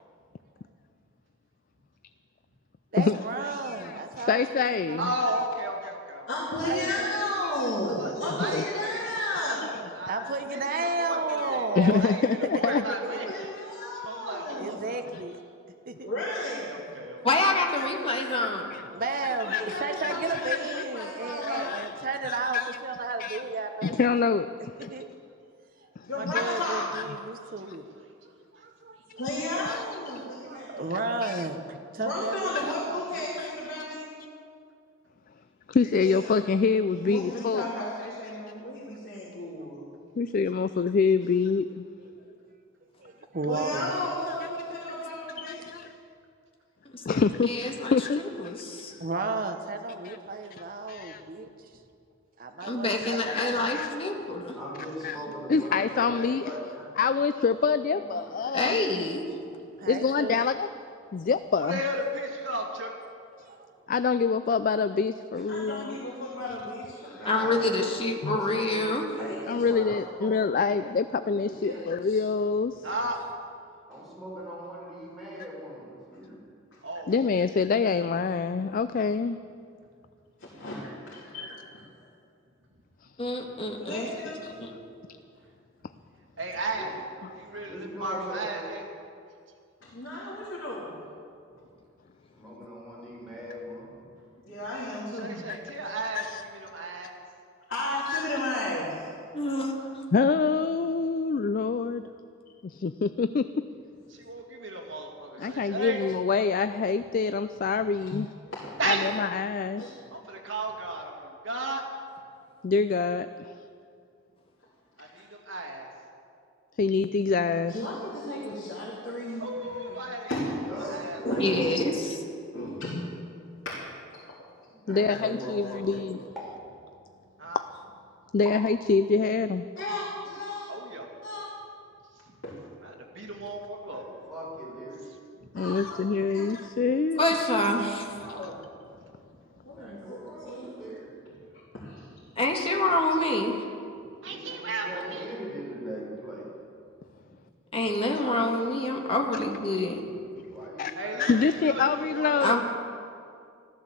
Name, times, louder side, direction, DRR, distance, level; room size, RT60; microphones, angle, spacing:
voice 1, 2.9-4.4 4.9-5.1 6.6-7.2 10.1-12.0 12.5-13.3 14.6-15.4 15.9-16.1 17.1-17.2 18.9-24.0 24.9-25.1 25.8-25.9 26.2-27.9 28.5-29.2 29.5-29.6 30.1-33.3 42.2-42.4 43.0-43.9 49.0-51.5 52.4-53.7 59.8-60.5 63.4-63.8, right 3 dB, 45° right, 6 dB, 0.9 m, -33 dB
voice 2, 3.4-5.1 7.2-7.3 8.5-8.6 9.4-9.8 10.2-10.3 11.4-12.8 13.8-14.2 17.8-17.9 18.7-18.8 19.5-20.8 21.4-21.9 22.2-22.8 23.2-23.4 23.8-24.9 26.0-26.1 26.9-27.0 29.6-29.8 31.2-31.5 32.5-32.7 33.4-33.8 35.7-37.7 40.2-41.9 45.4-45.9 47.1-48.6 50.0-50.2 50.9-51.2 52.6-52.7 53.3-53.9 55.0-55.2 55.5-56.5 57.0-59.1 59.9-60.7 61.1-61.8 63.9-66.0 67.0-67.2 68.2-68.4 69.5-72.9 77.1-79.4 83.3-83.4 84.4-84.5 95.5-95.6 96.1-96.4 98.1-98.2 100.1-102.0 102.6-103.6 105.4-108.3 108.8-109.8 112.6-113.5 116.8-117.7 124.9-126.2 128.3-129.7 135.5-137.2 150.8-150.9 151.2-152.6, left 5 dB, 45° left, 12 dB, 0.4 m, -26 dB
voice 3, 5.0-6.3 7.8-10.1 10.5-10.6 11.0-13.5 14.1-15.0 16.6-17.2 28.6-28.7 61.5-62.9 72.8-73.2 76.8-77.2 86.4-86.9 87.3-88.8 95.2-96.2 96.5-97.2 104.1-106.0 108.8-109.1 110.1-111.8 115.0-115.9 119.4-120.3 120.9-121.4 127.4-127.6 130.7-131.1 132.8-134.0 135.4-135.5 144.2-145.3 150.9-152.6, right 1 dB, 75° right, 1 dB, 2.5 m, -34 dB
voice 4, 6.3-9.7 13.0-14.8 16.0-16.8 19.4-21.8 26.0-26.9 29.2-30.9 32.0-34.1 35.8-36.3 36.9-39.8 43.5-45.6 65.5-67.5 69.2-69.4 71.6-72.2 72.7-73.1 80.4-82.1 83.8-84.4 89.8-91.0 94.4-95.5 97.7-99.1 105.4-105.5 108.5-108.7 109.8-109.9 115.0-115.1 117.7-120.4 120.8-121.0 121.2-121.8 122.5-123.1 123.6-123.8 129.8-130.7 131.2-131.5 132.4-132.6 135.5-135.8 136.3-136.7 138.2-138.6 139.6-140.7 141.7-142.0, left 1 dB, 75° left, -6 dB, 3.2 m, -34 dB
voice 5, 17.2-18.7 46.9-48.0 48.4-48.9 52.6-54.6 58.5-59.2 67.3-69.0 83.2-84.1 84.6-84.7 99.3-99.9 121.4-122.2 137.2-138.1 142.4-143.6 147.7-150.0 152.4-152.6, left 2 dB, 30° left, 2 dB, 1.7 m, -27 dB
voice 6, 54.5-56.9 57.7-58.7 65.5-66.0 67.1-68.0 68.2-68.8 69.2-71.1 71.5-71.8 73.9-76.4 86.8-86.9 87.6-88.6 92.4-94.0 120.6-120.9 124.7-126.1 126.4-126.5 128.4-128.5 133.9-135.0 139.8-141.1 144.1-146.5 147.2-147.3 150.4-152.0, equal, ahead, -6 dB, 5.1 m, -40 dB
14.5 x 13.0 x 7.5 m, 2.4 s
head